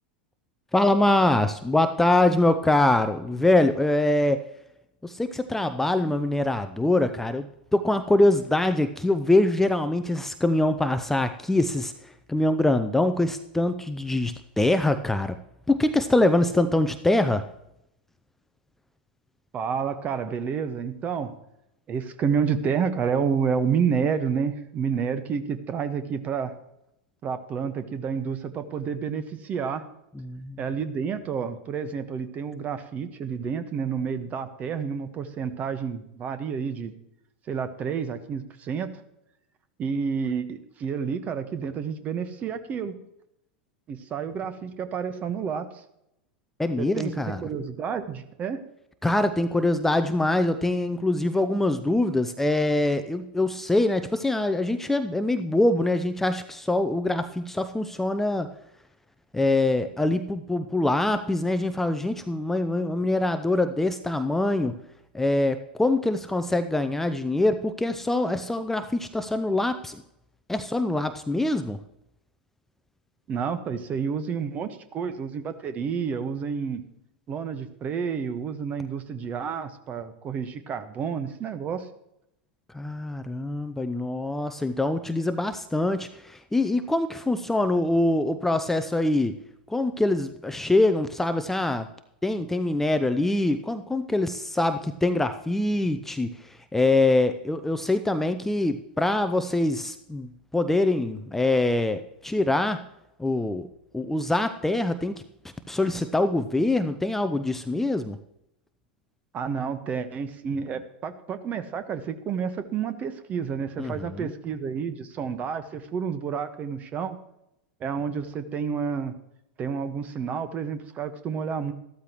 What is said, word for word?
Fala, Márcio. Boa tarde, meu caro. Velho, é, eu sei que você trabalha numa mineradora, cara. Eu tô com uma curiosidade aqui. Eu vejo geralmente esses caminhão passar aqui, esses caminhão grandão com esse tanto de de terra, cara. Por que que você tá levando esse tantão de terra? Fala, cara, beleza? Então, esse caminhão de terra, cara, é o, é o minério, né? O minério que, que traz aqui para para a planta aqui da indústria para poder beneficiar. É ali dentro, ó, por exemplo, ali tem o grafite ali dentro, né, no meio da terra, em uma porcentagem varia aí de, sei lá, três a quinze por cento. E, e ali, cara, aqui dentro a gente beneficia aquilo. E sai o grafite que apareceu no lápis. É Você mesmo, tem, tem cara? curiosidade? É? Cara, tem curiosidade demais. Eu tenho, inclusive, algumas dúvidas. É, eu, eu sei, né? Tipo assim, a, a gente é, é meio bobo, né? A gente acha que só o grafite só funciona. É, ali pro, pro- pro lápis, né? A gente fala, gente, uma, uma mineradora desse tamanho, é, como que eles conseguem ganhar dinheiro? Porque é só, é só o grafite tá só no lápis. É só no lápis mesmo? Não, pá, isso aí usa em um monte de coisa, usa em bateria, usa em lona de freio, usa na indústria de aço para corrigir carbono, esse negócio. Caramba, nossa, então utiliza bastante. E, e como que funciona o, o o processo aí? Como que eles chegam, sabe assim, ah, tem, tem minério ali, como, como que eles sabem que tem grafite? É, eu, eu sei também que para vocês poderem é, tirar, o, o- usar a terra, tem que solicitar o governo, tem algo disso mesmo? Ah, não, tem sim. É, para começar, cara, você começa com uma pesquisa, né? Você faz uma Uhum. pesquisa aí de sondagem, você fura uns buracos aí no chão, é onde você tem uma, tem um, algum sinal, por exemplo, os caras costumam olhar muito.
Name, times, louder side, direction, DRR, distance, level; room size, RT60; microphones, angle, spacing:
voice 1, 0.7-4.4 5.0-15.4 15.7-17.4 30.1-30.6 46.6-47.4 49.0-58.5 59.3-64.8 65.1-70.0 70.5-71.8 82.7-89.3 89.7-91.9 92.2-102.8 103.2-103.7 103.9-105.2 105.7-108.2 113.8-114.3, left 2 dB, 5° left, 9 dB, 0.7 m, -24 dB
voice 2, 19.5-21.4 21.9-26.5 27.2-29.8 30.6-36.9 37.5-38.9 39.8-42.9 43.9-45.6 46.8-48.6 73.3-76.8 77.3-81.9 109.3-117.2 117.8-119.1 119.6-121.7, right 6 dB, 30° right, 10 dB, 1.3 m, -29 dB
14.0 x 13.0 x 3.1 m, 0.81 s
figure-of-eight pair, 90°, 5 cm